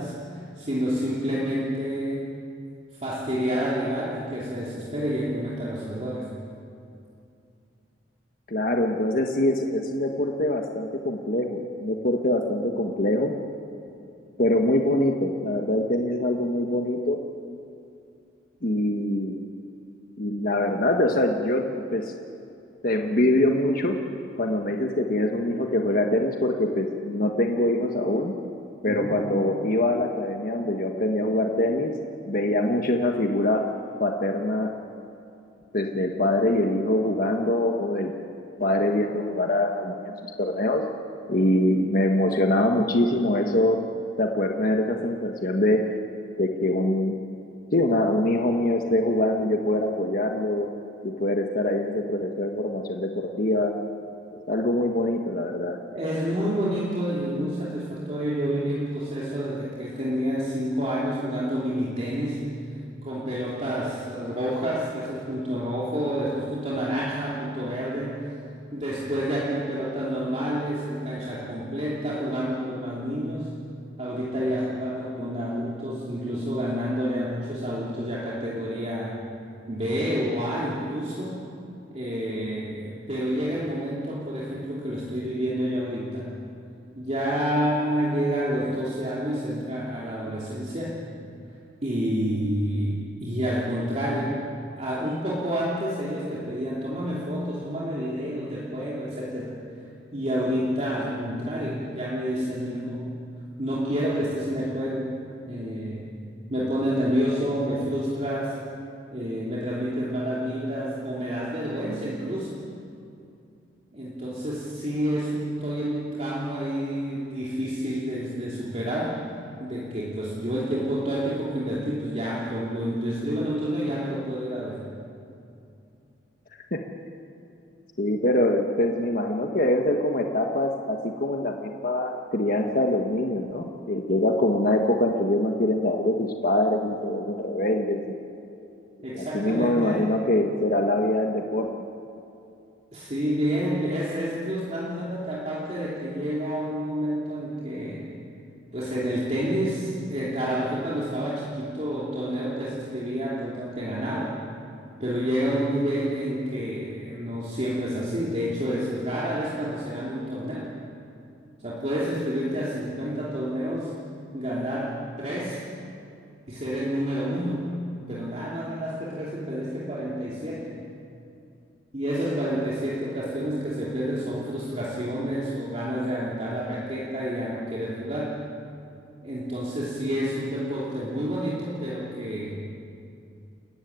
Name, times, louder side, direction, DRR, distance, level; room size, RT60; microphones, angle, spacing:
voice 1, 0.0-2.3 2.9-6.3 28.8-29.1 55.9-62.5 63.0-68.3 68.7-73.5 74.0-79.2 79.7-81.4 81.9-86.3 86.9-91.0 91.8-94.4 94.8-99.5 100.1-103.1 103.6-105.1 105.5-106.1 106.5-108.6 109.1-112.6 113.9-119.2 119.6-124.8 139.0-140.1 142.9-148.1 148.7-154.3 155.0-160.7 161.6-164.0 164.3-165.6 166.5-167.7 168.1-170.8 171.9-178.4 179.2-182.6, equal, 35° right, -6 dB, 3.1 m, -29 dB
voice 2, 8.5-13.3 14.4-17.2 18.6-19.4 20.2-21.6 21.9-22.1 22.8-24.0 24.4-28.3 28.8-31.9 32.3-33.6 34.0-34.7 35.7-38.1 38.6-40.8 41.3-43.8 44.2-45.8 46.4-47.2 47.7-50.7 51.0-53.7 54.5-55.8 126.7-126.8 128.0-138.2 139.1-141.7, left 1 dB, 50° left, 2 dB, 1.4 m, -24 dB
29.5 x 15.0 x 9.4 m, 2.6 s
head